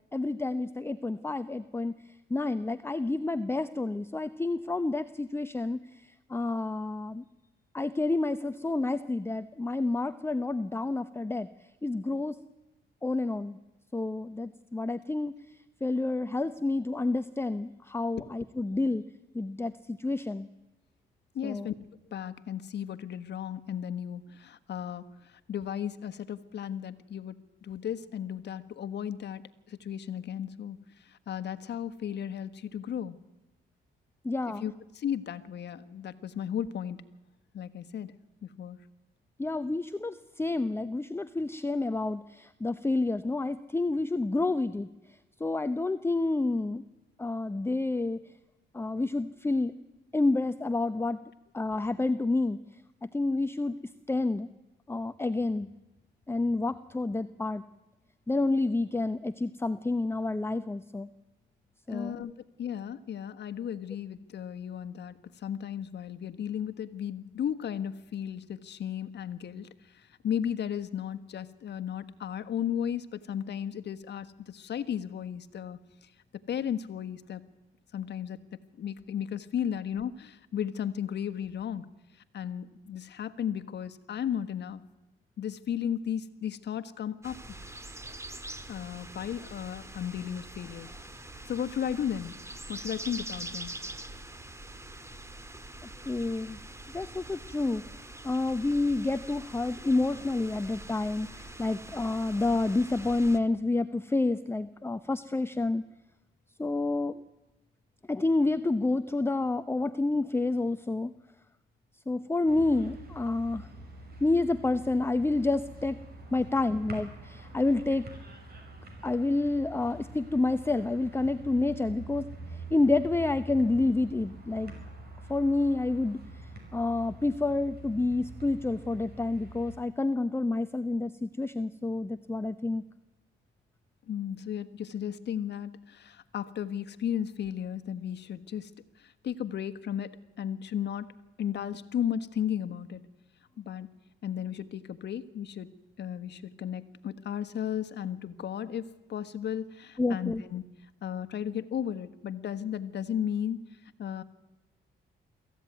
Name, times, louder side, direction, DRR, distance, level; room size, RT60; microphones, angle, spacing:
voice 1, 0.1-2.0 2.3-7.2 7.7-11.5 11.8-12.4 13.0-13.6 13.9-15.3 15.8-19.0 19.3-20.5 21.4-21.7 34.2-34.6 39.4-44.9 45.4-46.8 47.2-48.2 48.7-49.7 50.1-51.2 51.5-52.6 53.0-54.5 54.9-55.7 56.3-57.6 58.3-61.1 61.9-62.3 96.1-96.6 96.9-97.8 98.2-105.8 106.6-107.2 108.1-111.1 112.1-113.7 114.2-116.0 116.3-118.1 119.0-124.7 125.3-126.2 126.7-132.8 150.0-150.4, left 2 dB, 10° left, 11 dB, 0.8 m, -29 dB
voice 2, 21.3-21.8 22.1-25.0 25.5-29.4 29.7-30.8 31.0-33.2 34.6-37.0 37.5-38.1 38.4-38.8 61.9-62.3 62.6-69.7 69.9-75.8 76.3-77.4 77.9-78.4 78.8-81.9 82.3-84.8 85.4-87.4 88.7-90.9 91.5-92.4 92.7-93.7 134.1-138.7 139.0-141.1 141.4-143.1 143.6-143.9 144.2-150.6 151.0-153.6 154.0-154.2, left 9 dB, 60° left, 9 dB, 1.4 m, -35 dB
sound 1, 87.2-103.4, right 1 dB, 15° right, 1.8 m, -44 dB
sound 2, 112.5-129.8, right 2 dB, 50° right, 6.2 m, -46 dB
23.0 x 15.0 x 9.4 m, 1.1 s
cardioid pair, 90°, 20 cm